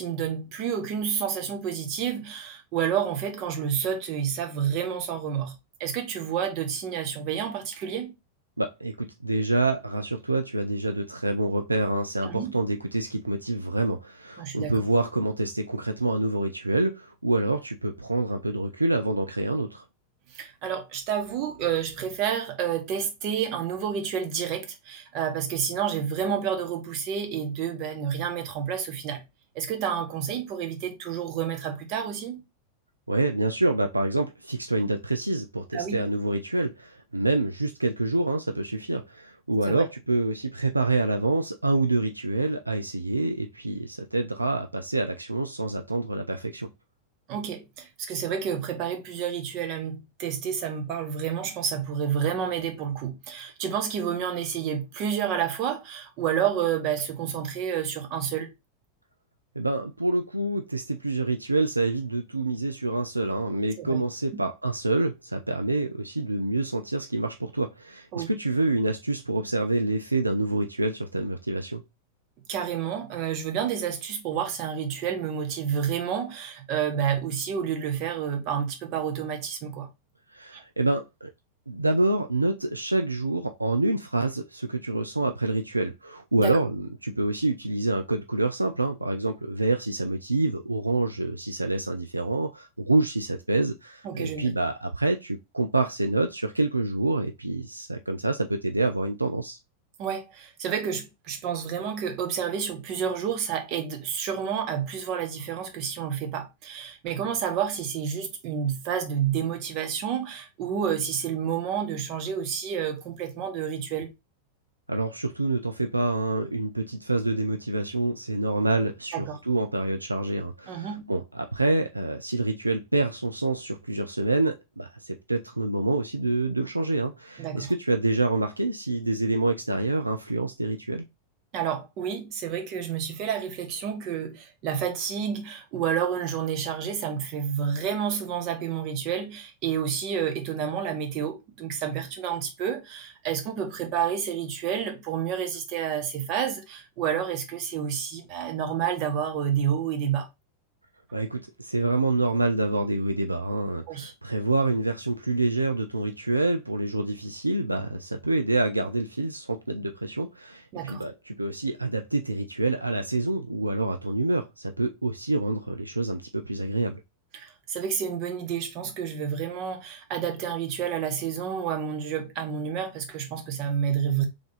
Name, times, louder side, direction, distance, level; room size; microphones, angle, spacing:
voice 1, 0.0-8.1 12.2-12.5 14.4-14.8 20.3-29.2 29.5-32.4 35.7-36.1 39.7-39.8 47.3-58.5 63.8-64.0 64.3-64.4 68.1-68.3 72.5-79.9 80.5-80.6 86.4-86.5 94.0-94.5 100.0-114.1 119.1-119.4 120.7-121.0 127.4-127.7 131.5-150.3 153.9-154.1 160.7-161.1 167.3-174.2, right 8 dB, 40° right, 1.1 m, -29 dB
voice 2, 8.6-19.8 33.1-46.7 59.6-71.8 80.3-81.3 81.7-99.6 114.9-131.1 151.1-167.0, right 2 dB, 85° right, 0.4 m, -27 dB
3.5 x 3.4 x 3.8 m
figure-of-eight pair, 90°, 0 cm